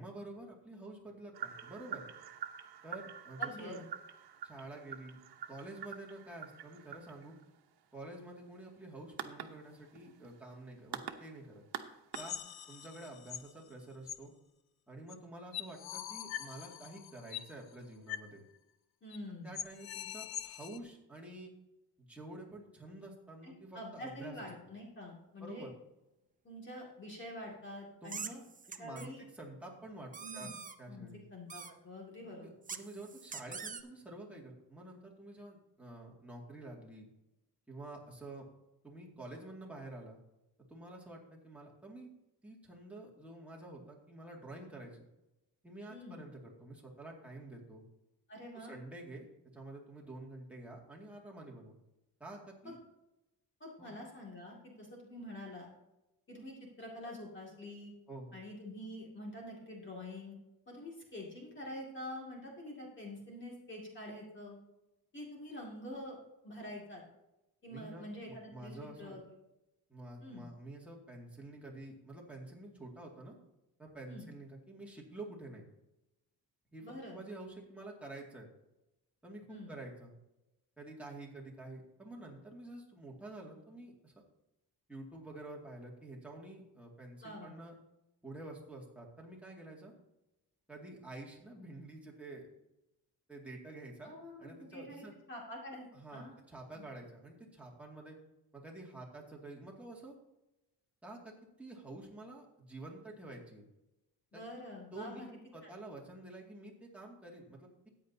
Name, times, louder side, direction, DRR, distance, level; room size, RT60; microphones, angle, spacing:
voice 1, 0.0-2.1 2.8-3.8 4.4-5.2 5.5-7.3 7.9-11.6 12.2-12.4 12.7-14.3 14.9-18.4 19.4-21.5 22.0-24.4 25.4-25.7 28.0-28.4 28.8-30.5 30.8-31.2 32.2-37.1 37.7-38.5 38.8-40.2 40.7-42.1 42.4-45.1 45.6-47.8 48.5-49.3 49.5-51.8 52.2-52.8 53.8-54.0 58.1-58.4 67.7-69.2 69.9-73.3 73.8-75.7 76.7-78.5 79.2-80.1 80.8-84.2 84.9-87.8 88.2-89.9 90.7-92.5 93.3-94.1 94.4-95.1 95.9-98.2 98.5-100.1 101.0-101.3 101.6-103.7 104.3-104.4 104.9-107.9, right 2 dB, 5° right, -3 dB, 2.3 m, -49 dB
bass pizzicato, 1.3-12.8, right 8 dB, 75° right, 1.0 m, -46 dB
voice 2, 3.4-3.8 19.0-19.6 23.4-25.7 26.4-28.4 28.8-29.2 30.2-30.5 30.9-32.5 45.9-46.2 48.3-48.8 53.6-55.7 56.3-57.9 58.3-60.3 60.7-64.6 65.1-66.2 66.4-67.0 67.6-69.2 70.2-70.4 74.1-74.3 76.8-77.2 79.5-79.7 87.2-87.5 94.0-96.4 96.7-96.9 104.3-105.3 105.6-105.7, left 1 dB, 30° left, -2 dB, 2.4 m, -46 dB
sound 1, 12.1-13.5 14.1-14.2 15.1-15.2 15.5-17.5 18.1-18.3 18.6-18.7 19.1-19.2 19.5-20.8, left 10 dB, 70° left, 0.8 m, -43 dB
sound 2, 28.1-29.1 30.1-30.8 31.5-31.7 32.6-33.8, right 5 dB, 20° right, 0.6 m, -44 dB
14.5 x 9.2 x 2.8 m, 0.94 s
cardioid pair, 145°, 39 cm